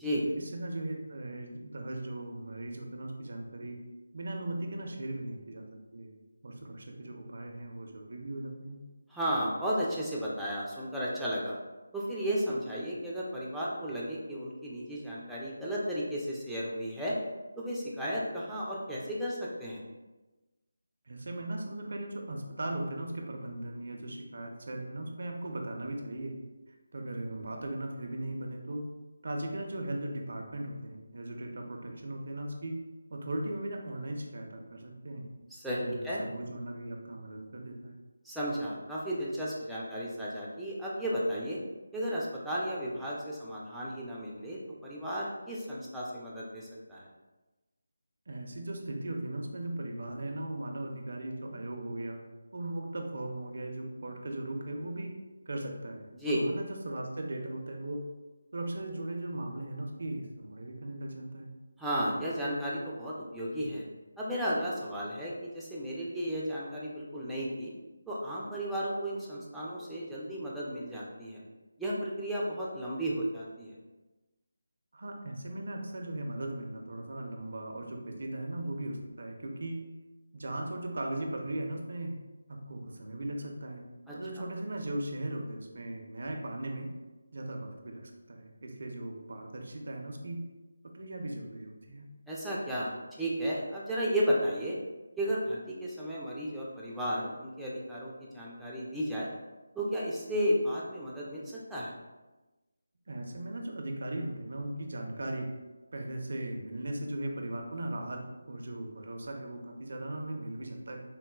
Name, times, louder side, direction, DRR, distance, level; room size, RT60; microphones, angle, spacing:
voice 1, 0.4-3.8 4.1-6.1 6.4-8.8 21.1-26.4 26.9-28.9 29.2-32.8 33.1-35.3 35.8-37.9 48.3-52.2 52.5-55.2 55.5-58.0 58.5-61.5 70.2-70.4 74.9-79.9 80.3-82.2 82.5-86.9 87.3-90.4 90.8-92.1 103.1-105.5 105.9-108.2 108.5-111.0, right 1 dB, 60° right, 2 dB, 0.5 m, -38 dB
voice 2, 9.1-11.6 11.9-17.2 17.6-19.8 35.5-36.2 38.2-41.6 41.9-47.1 56.2-56.4 61.8-63.9 64.2-67.7 68.1-71.4 71.8-73.8 84.1-84.2 92.3-94.8 95.2-99.3 99.7-101.9, equal, ahead, -8 dB, 0.4 m, -34 dB
3.9 x 2.1 x 2.3 m, 1.1 s
figure-of-eight pair, 160°, 0 cm